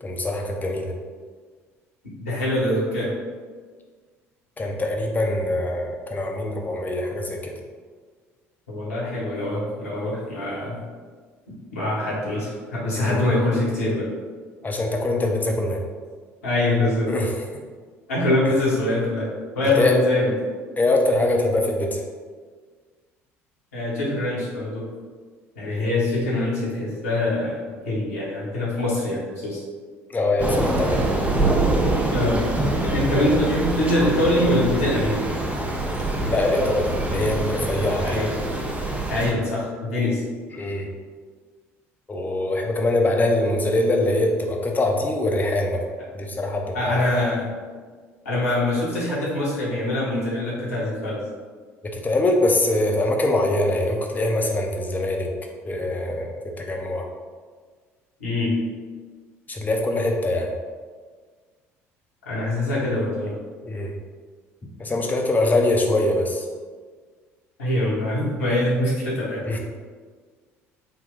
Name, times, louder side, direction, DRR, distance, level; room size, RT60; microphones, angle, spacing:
voice 1, 0.0-0.9 4.6-7.5 12.9-13.2 14.6-15.8 17.1-17.3 19.8-19.9 20.8-22.0 25.7-25.9 30.1-31.1 36.2-38.2 40.6-40.9 42.1-45.8 46.1-47.1 51.9-55.3 55.7-57.1 59.5-60.5 63.6-63.9 64.8-66.4 69.4-69.6, left 2 dB, 20° left, 1 dB, 0.7 m, -23 dB
voice 2, 2.3-3.1 8.7-10.8 11.7-14.1 16.4-17.1 18.1-19.3 19.5-20.3 23.7-24.8 25.6-27.5 27.8-29.6 32.1-32.4 32.8-35.3 38.0-38.4 39.1-40.2 46.7-47.5 48.2-51.2 58.2-58.5 62.2-63.3 67.6-69.4, left 1 dB, 80° left, -7 dB, 1.1 m, -23 dB
Thunder / Rain, 30.4-39.3, right 2 dB, 15° right, 0.6 m, -25 dB
3.9 x 2.3 x 3.7 m, 1.5 s
figure-of-eight pair, 55°, 8 cm